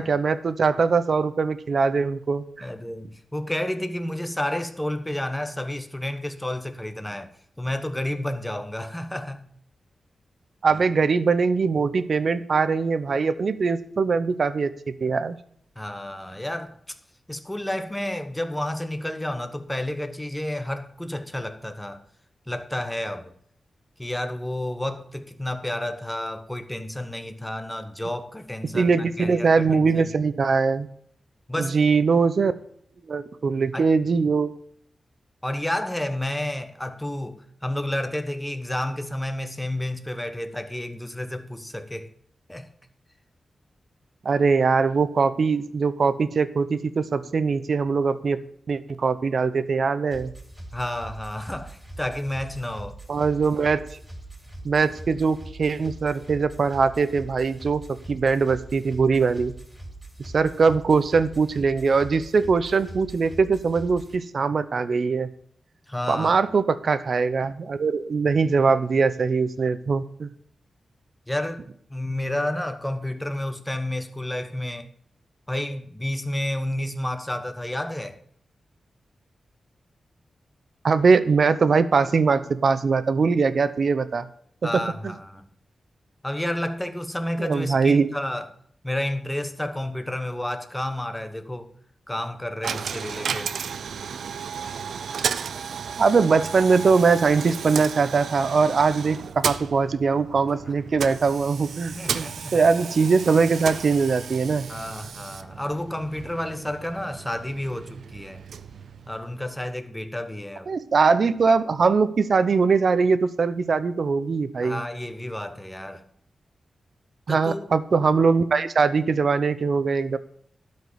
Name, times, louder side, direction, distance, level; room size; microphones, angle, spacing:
voice 1, 0.0-2.4 10.6-14.7 15.0-15.4 28.7-30.9 31.6-32.5 33.1-34.6 44.2-48.4 48.7-50.3 53.1-53.8 54.6-57.8 58.1-59.5 60.3-65.3 66.1-70.3 80.8-84.3 84.6-85.1 87.4-88.1 96.0-104.7 110.7-114.8 117.3-120.2, right 5 dB, 60° right, 0.8 m, -21 dB
voice 2, 2.6-7.3 7.6-9.4 10.7-10.8 15.8-16.9 17.3-22.0 22.5-23.3 24.0-30.1 31.5-31.8 33.7-33.9 35.4-42.1 42.5-42.7 50.7-53.0 65.9-66.4 71.3-71.6 71.9-74.9 75.5-78.2 84.6-85.5 86.2-88.5 88.8-91.7 92.1-93.5 101.9-102.6 104.7-108.5 109.1-110.7 114.6-116.0 117.3-117.7, left 1 dB, 10° left, 1.2 m, -30 dB
sound 1, 50.1-64.2, right 1 dB, 10° right, 4.3 m, -42 dB
Coin (dropping), 92.6-109.6, right 7 dB, 90° right, 0.5 m, -34 dB
12.0 x 5.4 x 7.9 m
wide cardioid pair, 95°, 0 cm